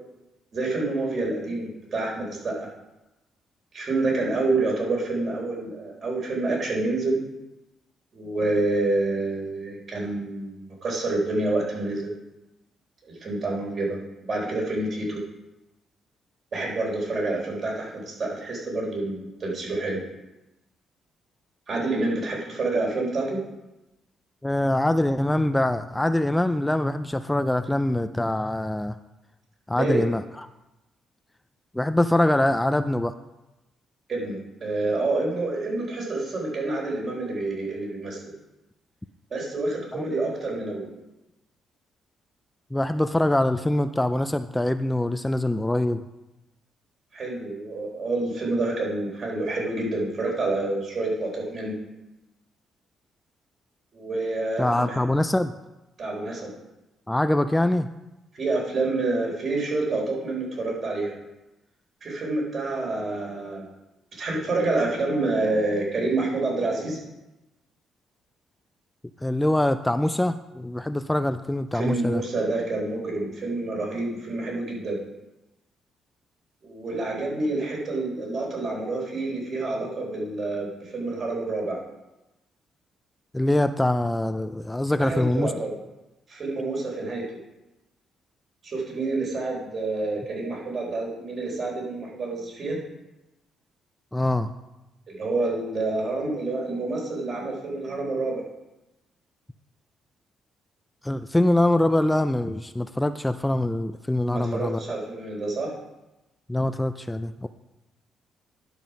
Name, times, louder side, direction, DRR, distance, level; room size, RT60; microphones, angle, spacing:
voice 1, 0.5-2.7 3.7-7.2 8.1-12.1 13.1-15.2 16.5-20.0 21.7-23.4 29.7-30.0 34.1-38.3 39.3-40.9 47.1-51.8 53.9-55.0 56.0-56.5 58.3-61.1 62.0-63.7 64.1-67.0 71.7-75.0 76.6-81.8 85.0-85.7 86.3-87.2 88.6-92.8 95.1-98.4 104.3-105.7, right 2 dB, 50° right, -2 dB, 4.1 m, -28 dB
voice 2, 24.4-29.0 29.7-30.5 31.7-33.1 39.9-40.0 42.7-46.0 54.6-55.5 57.1-57.9 69.2-72.2 83.3-85.5 94.1-94.5 101.0-104.8 106.5-107.5, left 1 dB, 10° left, 10 dB, 0.4 m, -24 dB
11.5 x 5.3 x 5.9 m, 0.98 s
cardioid pair, 90°, 0 cm